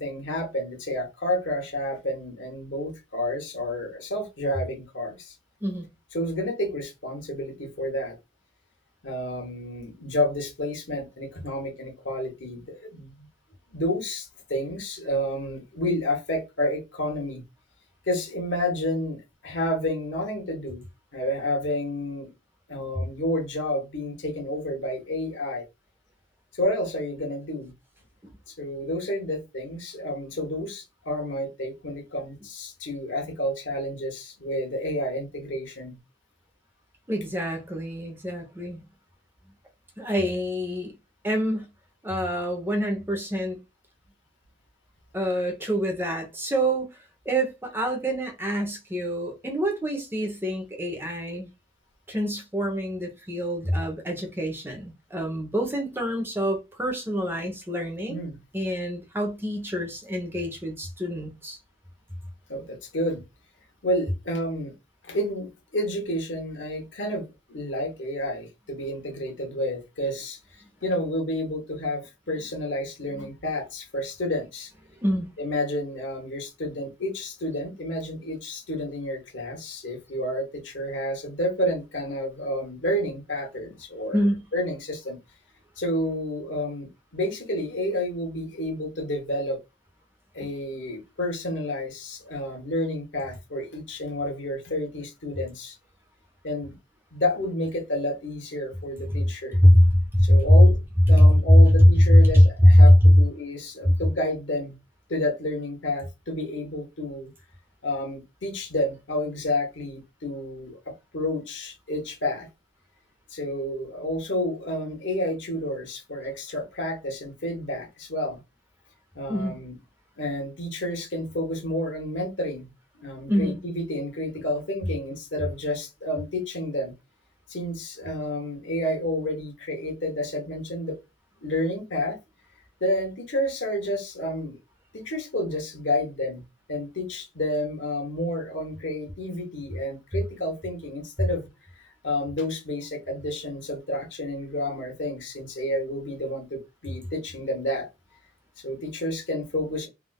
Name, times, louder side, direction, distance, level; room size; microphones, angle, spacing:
voice 1, 0.0-5.3 6.1-8.2 9.0-13.3 13.7-17.4 18.1-20.8 21.1-22.3 22.7-25.6 26.5-27.7 28.5-36.0 58.1-58.4 62.5-63.2 63.8-64.7 65.0-70.4 70.8-74.7 75.4-84.2 84.5-85.2 85.8-89.6 90.3-95.8 96.4-96.7 97.1-99.6 100.2-100.8 101.1-104.8 105.1-107.3 107.8-112.5 113.3-118.4 119.1-119.7 120.2-122.7 123.0-126.9 127.5-131.0 131.4-132.2 132.8-134.6 134.9-141.5 142.0-147.9 148.6-149.9, left 1 dB, 90° left, 1.2 m, -30 dB
voice 2, 37.1-38.8 40.0-40.9 41.2-41.7 42.0-43.6 45.1-51.5 52.1-58.2 58.5-61.6 73.1-73.3 75.0-75.3 84.1-84.4 90.4-90.5 99.1-99.2 99.6-100.6 101.2-101.9 102.3-103.2 103.8-103.9 119.3-119.6 123.3-123.6, equal, 10° right, 0.8 m, -22 dB
3.4 x 2.6 x 2.3 m
head